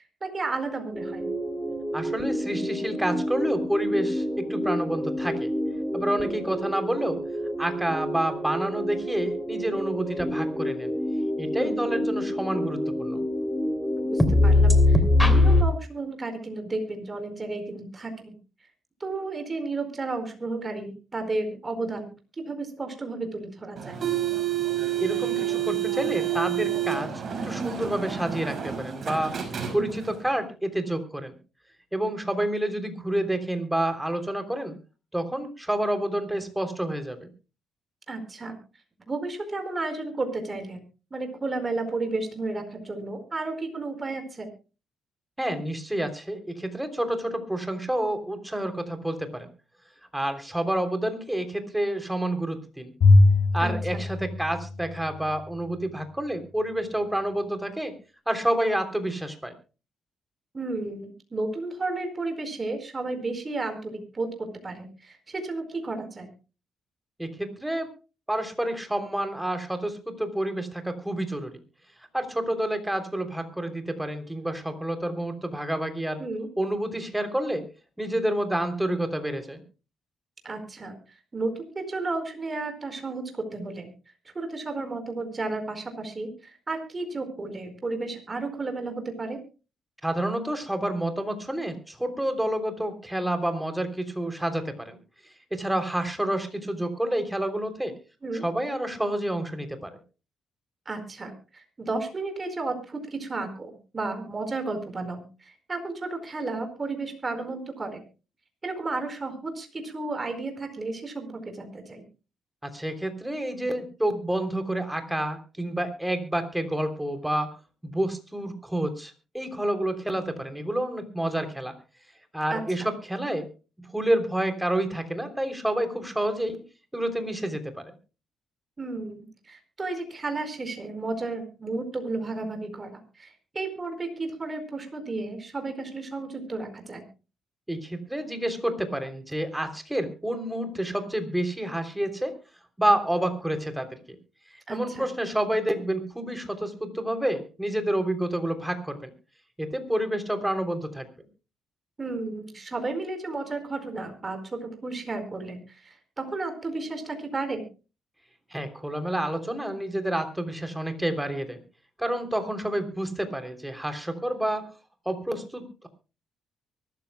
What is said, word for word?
নাকি আলাদা মনে হয়? আসলে সৃষ্টিশীল কাজ করলেও পরিবেশ একটু প্রাণবন্ত থাকে। আবার অনেকেই কথা না বললেও আঁকা বা বানানো দেখিয়ে নিজের অনুভূতিটা ভাগ করে নেন। এটাই দলের জন্য সমান গুরুত্বপূর্ণ। বুঝতে পারলাম। নীরব অংশগ্রহণকারী কিন্তু দেখবেন যে অনেক জায়গায় কিন্তু থাকে। তো এই যে নীরব যারা অংশগ্রহণকারী তাদের অবদান কিভাবে স্পষ্টভাবে তুলে ধরা যায়? এরকম কিছু করতে চাইলে তাদের কাজ একটু সুন্দরভাবে সাজিয়ে রাখতে পারেন বা পরিচিত কার্ড এতে যোগ করেন। এবং সবাই মিলে যদি ঘুরে দেখেন বা আলোচনা করেন, তখন সবার অবদানটা স্পষ্ট হয়ে যাবে। আচ্ছা, ভবিষ্যতে এমন আয়োজন করতে চাইলে মানে খোলামেলা পরিবেশ ধরে রাখার জন্য আরো কি কোনো উপায় আছে? হ্যাঁ, নিশ্চয়ই আছে। এক্ষেত্রে ছোট, ছোট প্রশংসা ও উৎসাহের কথা বলতে পারেন। আর সবার অবদানকে এক্ষেত্রে সমান গুরুত্ব দিন। আর আচ্ছা, একসাথে কাজ দেখা বা অনুভূতি ভাগ করলে পরিবেশটাও প্রাণবন্ত থাকে আর সবাই আত্মবিশ্বাস পায়। হুম, নতুন ধরনের পরিবেশে সবাই বেশি আন্তরিক বোধ করতে পারে, সেজন্য কি করা যায়? এক্ষেত্রে পারস্পরিক সম্মান আর স্বতঃস্ফূর্ত পরিবেশ থাকা খুবই জরুরি। আর ছোট দলে কাজগুলো ভাগ করে দিতে পারেন কিংবা সফলতার মুহূর্ত ভাগাভাগি আর হুম, অনুভূতি শেয়ার করলে নিজেদের মধ্যে আন্তরিকতা বেড়ে যায়। আচ্ছা, নতুনদের জন্য অংশ নেওয়াটা সহজ করতে হলে শুরুতে সবার মতামত জানার পাশাপাশি আর কি যোগ করলে পরিবেশ আরো খোলামেলা হতে পারে? সাধারণত সবার মতামত শুনে ছোট দলগত খেলা বা মজার কিছু সাজাতে পারেন। এছাড়াও হাস্যরস কিছু যোগ করলে এই খেলাগুলোতে হুম, সবাই আরো সহজে অংশ নিতে পারে। আচ্ছা, দশ মিনিটে যে অদ্ভুত কিছু আঁকো বা মজার গল্প বানাও, এমন ছোট খেলা পরিবেশ প্রাণবন্ত করে। এরকম আরো সহজ কিছু আইডিয়া থাকলে সে সম্পর্কে জানতে চাই। আচ্ছা, এক্ষেত্রে এই যে চোখ বন্ধ করে আঁকা কিংবা এক বাক্যে গল্প বা বস্তুর খোঁজ, এই খেলাগুলো খেলাতে পারেন। এগুলো অনেক মজার খেলা। আর আচ্ছা, এসব খেলায় ভুলের ভয় কারোই থাকে না, তাই সবাই খুব সহজেই এগুলোতে মিশে যেতে পারে। হুম, তো এই যে খেলার শেষে মজার মুহূর্তগুলো ভাগাভাগি করা, এই পর্বে কি ধরনের প্রশ্ন দিয়ে সবাইকে আসলে সংযুক্ত রাখা যায়? এই ক্ষেত্রে জিজ্ঞেস করতে পারেন যে আজকের কোন মুহূর্তে সবচেয়ে বেশি হাসিয়েছে বা অবাক করেছে তাদেরকে। এমন আচ্ছা, প্রশ্নে সবাই দেখবেন খুবই স্বতঃস্ফূর্তভাবে নিজেদের অভিজ্ঞতাগুলো ভাগ করবেন। এতে পরিবেশটাও প্রাণবন্ত থাকবে। হুম, সবাই মিলে যে মজার ঘটনা বা ছোট ভুল শেয়ার করলেন, তখন আত্মবিশ্বাসটা কি বাড়ে? হ্যাঁ, খোলামেলা আলোচনা নিজেদের আত্মবিশ্বাস অনেকটাই বাড়িয়ে দেয়। কারণ তখন সবাই বুঝতে পারে যে হাস্যকর বা অপ্রস্তুত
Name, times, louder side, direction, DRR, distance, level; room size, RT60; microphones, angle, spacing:
voice 1, 0.2-1.3 11.5-11.9 14.0-18.3 19.0-24.0 29.7-30.0 38.1-38.6 39.1-40.8 41.1-44.5 53.6-53.7 60.5-66.3 76.2-76.5 80.4-81.0 81.3-83.9 84.2-89.4 98.2-98.4 100.9-108.0 108.6-112.0 122.5-122.6 128.8-137.0 144.7-145.1 152.0-157.6, right 3 dB, 30° right, 6 dB, 4.6 m, -33 dB
sound 1, 0.9-15.6, left 1 dB, 10° left, 2.9 m, -25 dB
voice 2, 1.9-5.5 5.9-7.2 7.6-10.9 11.4-13.2 25.0-29.3 29.7-31.3 31.9-34.8 35.1-37.3 45.4-49.5 50.1-52.9 53.5-57.9 58.3-59.5 67.2-67.9 68.3-71.5 72.1-76.2 76.6-77.6 78.0-79.6 90.0-94.9 95.5-97.9 98.4-99.9 112.6-117.5 117.8-121.7 122.3-123.4 123.8-126.6 126.9-127.8 137.7-142.3 142.8-143.9 144.7-149.1 149.6-151.1 158.5-161.6 162.0-164.7 165.0-165.9, right 1 dB, 5° right, 7 dB, 3.2 m, -29 dB
sound 2, 23.8-30.2, right 11 dB, 50° right, 5.9 m, -29 dB
Bowed string instrument, 53.0-55.4, left 2 dB, 65° left, 6.8 m, -21 dB
24.0 x 13.5 x 2.2 m, 0.33 s
cardioid pair, 100°, 0 cm